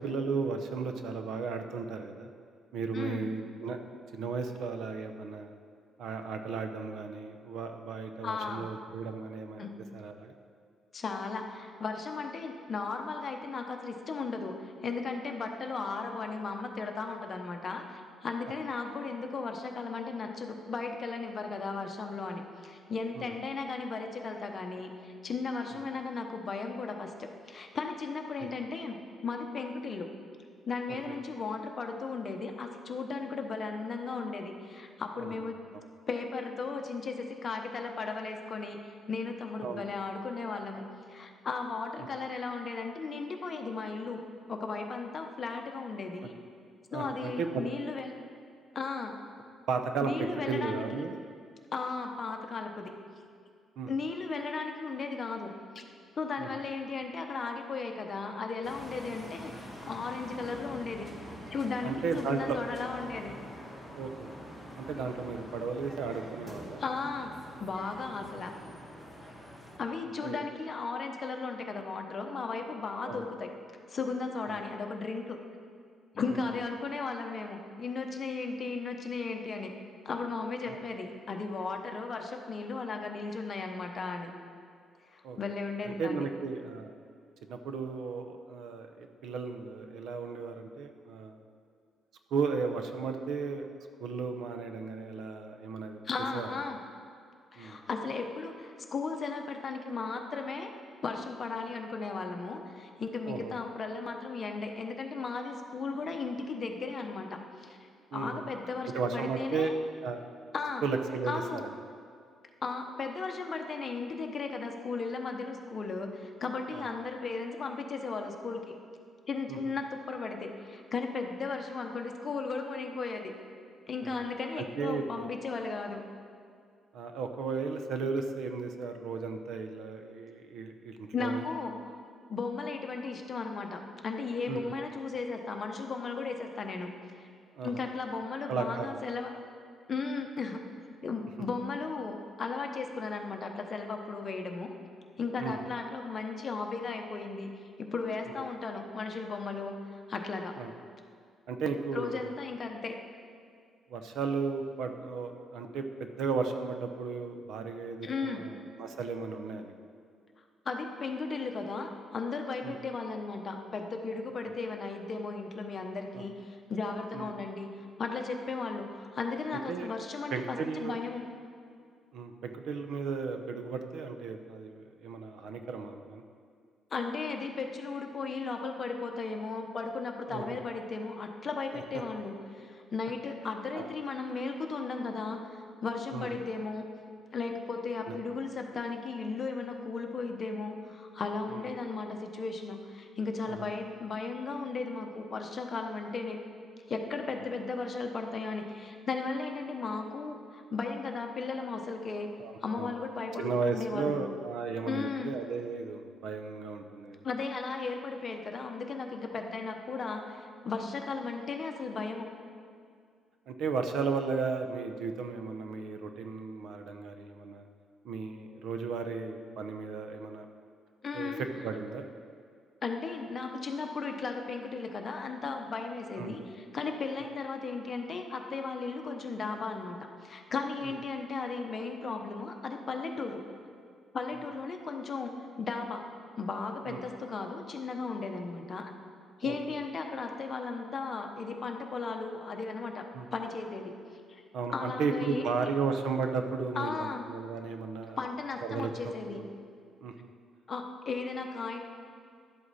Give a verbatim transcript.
పిల్లలు వర్షంలో చాలా బాగా ఆడుతుంటారు గదా! మీరు మీ హ్మ్. చిన్న చిన్న వయసులో అలా ఏమన్నా ఆ ఆటలాడడం గానీ, వ బయట ఆ! వర్షంలో తిరగడం గానీ ఏమైనా హ్మ్. చేశారా అలాగా? చాలా. వర్షం అంటే నార్మల్‌గా అయితే నాకసలు ఇష్టముండదు. ఎందుకంటే బట్టలు ఆరవు అని మా అమ్మ తిడతా ఉంటదనమాట. అందుకని నాకు గూడా ఎందుకో వర్షాకాలం అంటే నచ్చదు. బయటికెళ్ళనివ్వరు కదా! వర్షంలో అని. ఎంత హ్మ్. ఎండైనా గానీ భరించగలుగుతా గానీ, చిన్న హ్మ్. వర్షమైనా గానీ నాకు భయం కూడా ఫస్ట్. కానీ హ్మ్. చిన్నప్పుడేంటంటే మాది పెంకుటిల్లు. దాని మీద ఓకే. నుంచి వాటర్ పడుతూ ఉండేది. అసలు చూడ్డానికి కూడా భలే అందంగా ఉండేది. అప్పుడు అవును. మేము అవును. పేపర్‌తో చించేసేసి కాగితాల పడవలేసుకొని, నేను, తమ్ముడు అవును. భలే ఆడుకునేవాళ్ళము. ఆ వాటర్ హ్మ్. కలర్ ఎలా ఉండేదంటే నిండిపోయేది మా ఇల్లు. ఒక వైపంతా ఫ్లాట్‌గా ఉండేది. అ సో, ఆహా! అది అంటే ప నీళ్లు వెల్ ఆ! పాతకాలం నీళ్లు పెంకుటిల్లు వెళ్ళడానికి గాదు. ఆ! పాత కాలపుది. హ్మ్. నీళ్లు వెళ్ళడానికి ఉండేది గాదు. సో, హుహు. దానివల్ల ఏంటి అంటే అక్కడ ఆగిపోయాయి కదా! అది ఎలా ఉండేది అంటే ఆరెంజ్ కలర్‌లో ఉండేది. చూడ్డానికి అంటే సుగంధ దాంట్లో సోడాలా ఉండేది. ఓకే. అంటే దాంట్లో మీరు పడవలేసి ఆడుకునేవాళ్ళా? ఆ! బాగా అసల. అవి ఓకే. చూడ్డానికి ఆరెంజ్ కలర్‌లో ఉంటాయి కదా! వాటరు. మా వైపు బా అవును. దొరుకుతాయి. సుగంధ సోడా హ్మ్. అని అదొక డ్రింక్. ఇంకా అది హుహు. అనుకునేవాళ్ళం మేము. ఇన్నొచ్చినాయేంటి? ఇన్నొచ్చినాయేంటి? అని. అప్పుడు మా మమ్మీ ఓహ్! చెప్పేది. అది వాటరు వర్షపు నీళ్లు అలాగా నిల్చున్నాయన్నమాట అని. ఓకే. భలే ఉండేది అంటే కానీ. మనకి ఆహ్, చిన్నప్పుడు ఆహ్, పిల్లలు ఎలా ఉండేవారంటే ఆహ్, స్కూ వర్షం పడితే స్కూల్లో మానేయడం గాని అలా ఏమన్నా ఆ! చేసేవారా ఆ! మీరు? హ్మ్. అసలు ఎప్పుడు స్కూల్ సెలవు పెడతానికి మాత్రమే వర్షం పడాలి అనుకునేవాళ్ళము. ఇంక మిగతా అవును. అప్పుడల్లా మాత్రం ఎండే. ఎందుకంటే మాది స్కూల్ గూడా ఇంటికి దగ్గరే అన్నమాట. హ్మ్. బాగా పెద్ద అంటే వర్షం వర్షం పడితే పడితేనే ఆ! ఆ! స్కూలుకి కాదు. సెలవులిస్తారేమో. ఆ! పెద్ద వర్షం పడితేనే ఇంటి దగ్గరే కదా స్కూలు. ఇళ్ళ మధ్యలో స్కూలు. కాబట్టి అవును. అందరూ పేరెంట్స్ పంపించేసేవాళ్ళు స్కూలుకి. చిన్న హుహు. చిన్న తుప్పరు పడితే. కానీ పెద్ద వర్షం అనుకోండి స్కూలు గూడా మునిగిపోయేది. ఇంకా హుహు. అందుకని అంటే ఎక్కువ ఇప్పుడు పంపించేవాళ్ళు గాదు. ఆహ్, ఒకవేళ సెలవులిస్తే ఏం చేసేవారు రోజంతా ఇలా ఇ ఇ ఇంట్లోనే? నాకు బొమ్మలేయటమంటే ఇష్టం అన్నమాట. అంటే ఏ హుహు. బొమ్మైనా చూసేసేస్తా. మనుషుల బొమ్మలు గూడా ఏసేస్తా నేను. ఆహా! ఇంకట్లా బొమ్మలు బాగా కళాకారులు. సెలవు హ్మ్. బొమ్మలు అలవాటు చేసుకున్నాననమాట. అట్లా సెలవప్పుడు వేయడము. ఇంకది హ్మ్. అట్లా అట్లా ఒక మంచి హాబీగా అయిపోయింది. ఇప్పుడు వేస్తా హుహు. ఉంటాను మనుషుల బొమ్మలు అట్లాగా. ఆ! అంటే మీకు రోజంతా ఇంకంతే. వర్షాలు పడ్ ఓహ్, అంటే పెద్దగా వర్షం పడ్డప్పుడు భారీగా ఎదుర్కొన్న హ్మ్. సమస్యలేమన్నా ఉన్నాయా మీకు? అది పెంకుటిల్లు కదా! అందరూ హ్మ్. భయపెట్టేవాళ్ళనమాట. పెద్ద పిడుగు ఓకే. పడితే ఏమైనా అయిద్దేమో ఇంట్లో మీ అందరికి. ఆహా! జాగ్రత్తగా హ్మ్. ఉండండి. అట్లా చెప్పేవాళ్ళు. అందుకని అంటే నాకసలు వర్షం అంటే ఫస్ట్ పెంకుటిల్లు భయము. హ్మ్. పెంకుటిల్లు మీద పిడుగు పడితే అంటే అది ఏమన్నా హానికరమా ఏమన్నా? అంటే అది పెచ్చులు ఊడిపోయి లోపలికి పడిపోతాయేమో, పడుకున్నప్పుడు తల మీద ఓహో! పడిద్దేమో అట్లా భయపెట్టేవాళ్ళు. నైట్ ఆ! అర్ధరాత్రి మనం మేల్కుతూ ఉండం కదా! వర్షం హ్మ్. పడిద్దేమో, లేకపోతే ఆ నిజం. పిడుగుల శబ్దానికి ఇల్లు ఏమన్నా కూలిపోయిద్దేమో, అలా హ్మ్. ఉండేదన్నమాట సిట్యుయేషను. ఇంక చాలా ఆహా! భయ భయంగా ఉండేది మాకు వర్షాకాలం అంటేనే. ఎక్కడ పెద్ద పెద్ద వర్షాలు పడతాయా అని. దానివల్ల ఏంటంటే మాకు భయం కదా! పిల్లలం అసలకే. అవును. అమ్మ అవును. వాళ్ళు కూడా చిన్న భయపడుతూ వయసులో ఉండేవాళ్ళు. ఆహ్, ఏమన్నా హ్మ్. చెప్తే అదే ఇది భయంగా ఉంటుంది గదా! అదే అలా ఏర్పడిపోయేది కదా! అందుకే నాకింక పెద్దయినాక కూడా వర్షాకాలం అంటేనే అసలు భయము. అంటే వర్షాల వల్లగా మీ జీవితం ఏమన్నా మీ రొటీన్ మారడం గాని, ఏమన్నా మీ రోజువారీ పని మీద ఏమన్నా హ్మ్. ఎఫెక్ట్ పడిందా? అంటే నాకు చిన్నప్పుడు ఇట్లాగ పెంకుటిల్లు కదా! అంత భయమేసేది. హ్మ్. కానీ హ్మ్. పెళ్లయిన తర్వాత ఏంటి అంటే అత్తయ్య వాళ్ళ ఇల్లు కొంచెం డాబా అన్నమాట. కానీ హ్మ్. ఏంటి అంటే అది మెయిన్ ప్రాబ్లము అది పల్లెటూరు. హ్మ్. పల్లెటూరులోనే కొంచెం డాబా. బాగా హ్మ్. పెద్దస్తు కాదు. చిన్నగా ఉండేదన్నమాట. ఏంటి ఓకే. అంటే అక్కడ అత్తయ్య వాళ్ళంతా ఇది పంట పొలాలు అది అన్నమాట హ్మ్. పని చేసేది. అవును. అంటే అలాగా ఇప్పుడు ఏంటి భారీగా వర్షం పడ్డప్పుడు మీ పంట ఆ! పొలాలు గాని ఏమన్నా పంట వరదలొచ్చినప్పుడు నష్టమొచ్చేసేది. హుహు. ఆ! ఏదైనా కాయ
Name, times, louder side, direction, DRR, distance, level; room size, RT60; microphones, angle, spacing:
voice 1, 0.0-2.3 2.7-3.8 4.1-5.5 6.0-9.7 9.9-10.3 23.1-23.3 25.7-25.8 28.4-28.5 31.1-31.2 35.2-35.3 39.6-39.8 46.2-46.3 46.9-47.7 49.7-51.2 53.8-53.9 56.4-56.5 61.8-62.6 63.9-64.3 64.8-66.8 70.2-70.4 73.1-73.2 74.5-74.6 76.3-76.4 80.7-80.8 85.2-85.4 85.8-86.9 87.5-91.4 92.3-93.7 94.0-96.0 96.3-96.5 97.6-97.8 103.3-103.5 108.1-108.4 108.9-109.7 110.0-110.2 110.8-111.6 116.7-116.9 119.5-119.6 124.0-124.1 124.6-125.3 126.9-131.4 134.5-134.6 137.5-137.8 138.5-139.0 145.4-145.6 148.3-148.4 150.6-150.7 151.5-152.3 153.9-159.7 162.6-162.8 166.1-166.2 167.1-167.3 169.5-169.9 170.3-171.0 172.1-176.2 180.3-180.6 181.7-181.8 183.7-183.9 186.1-186.3 188.1-188.2 191.5-191.6 193.5-193.7 202.4-202.9 203.4-207.2 213.5-217.6 218.0-220.5 221.1-222.1 226.2-226.4 230.8-230.9 236.8-237.0 239.4-239.8 243.1-243.3 244.5-248.2 248.7-249.5 250.0-250.3, right 5 dB, 70° right, 6 dB, 0.7 m, -35 dB
voice 2, 2.9-3.3 8.2-8.7 9.6-9.7 10.9-30.1 30.7-35.6 36.1-40.8 41.1-44.2 44.5-46.3 46.9-48.2 48.7-49.2 50.0-51.0 51.7-52.9 53.9-55.8 56.2-61.1 61.5-63.3 66.8-67.3 67.6-68.5 69.8-73.5 73.9-75.4 76.1-79.7 80.0-84.3 85.1-86.3 96.0-96.8 97.5-100.7 101.0-109.7 110.5-110.8 111.3-111.6 112.6-118.8 119.3-123.3 123.9-126.0 131.1-131.7 132.3-136.9 137.2-137.3 137.6-139.3 139.9-140.6 141.0-144.7 145.2-147.5 147.8-150.6 151.9-153.0 158.0-158.4 160.6-171.3 176.9-186.8 187.3-196.4 196.9-202.3 202.6-204.3 204.9-205.3 207.2-212.3 221.0-221.4 222.8-233.4 234.1-236.0 236.4-238.9 239.4-243.0 243.3-243.9 244.3-244.4 244.7-245.7 246.7-247.3 248.1-249.4 250.7-251.8, left 4 dB, 35° left, 4 dB, 0.9 m, -36 dB
Traffic Queen and Dufferin, 58.6-69.8, equal, 10° right, 1.4 m, -46 dB
11.5 x 7.8 x 4.2 m, 2.2 s
cardioid pair, 140°, 0 cm